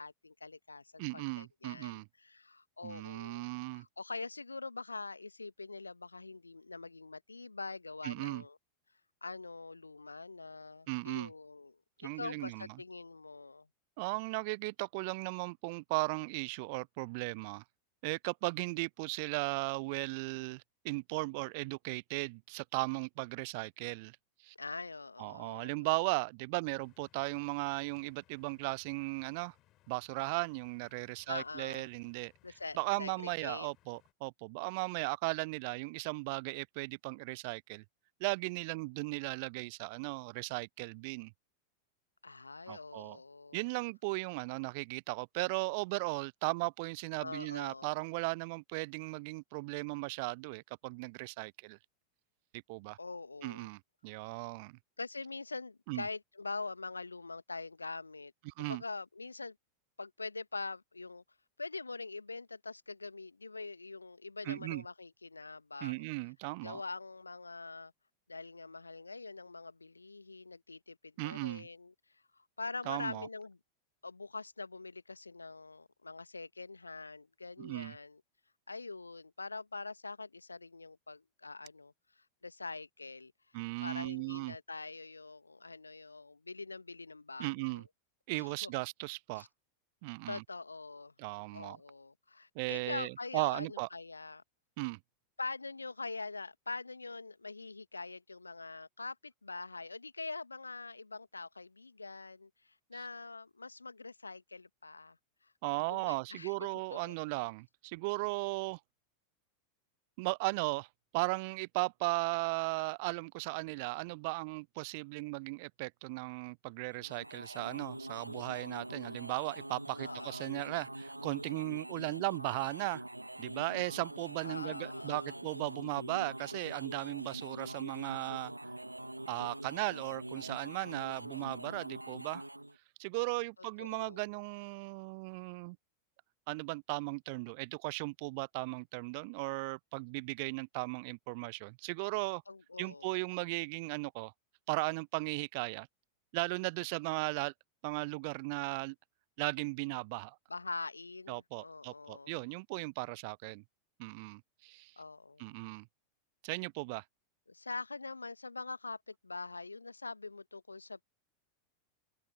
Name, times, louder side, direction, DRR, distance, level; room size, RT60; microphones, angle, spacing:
voice 1, 0.0-8.6 9.2-13.7 24.6-25.9 31.3-31.9 32.4-33.7 42.2-43.7 47.2-47.9 53.0-53.7 55.0-58.3 58.6-59.5 60.0-61.2 61.6-66.0 66.6-67.9 68.3-73.6 74.0-78.2 78.7-83.3 83.8-87.8 88.3-88.7 89.4-89.5 90.3-91.1 91.5-94.4 95.4-105.2 105.4-105.5 105.9-106.5 106.9-107.1 120.0-120.5 124.4-125.4 131.6-132.3 133.8-134.3 142.5-143.2 150.5-152.4 155.0-155.5 157.5-161.1, left 3 dB, 80° left, 1.6 m, -44 dB
voice 2, 1.0-2.1 2.8-3.8 8.0-8.4 10.9-11.3 12.0-12.7 14.0-17.6 18.0-24.2 24.4-24.6 25.2-29.5 29.9-32.3 32.8-37.8 38.2-41.3 42.7-43.2 43.5-51.8 52.5-53.0 53.4-54.8 55.9-56.1 58.4-58.8 64.4-64.8 65.8-66.8 71.2-71.7 72.9-73.3 77.6-78.0 83.5-84.6 87.4-87.8 88.3-89.5 90.0-90.4 91.2-91.8 92.6-93.9 94.8-95.0 105.6-108.8 110.2-110.9 111.1-123.0 123.4-128.5 129.3-132.4 133.0-135.8 136.5-142.4 142.8-144.3 144.7-145.9 146.3-147.5 147.8-149.0 149.4-150.4 151.3-153.6 154.0-154.9 155.4-155.9 156.4-157.0, right 28 dB, 45° right, 0.5 m, -37 dB
sound 1, 26.6-34.1, left 16 dB, 35° left, 4.5 m, -69 dB
sound 2, 116.9-132.8, right 1 dB, 85° right, 1.8 m, -44 dB
open air
figure-of-eight pair, 90°, 0 cm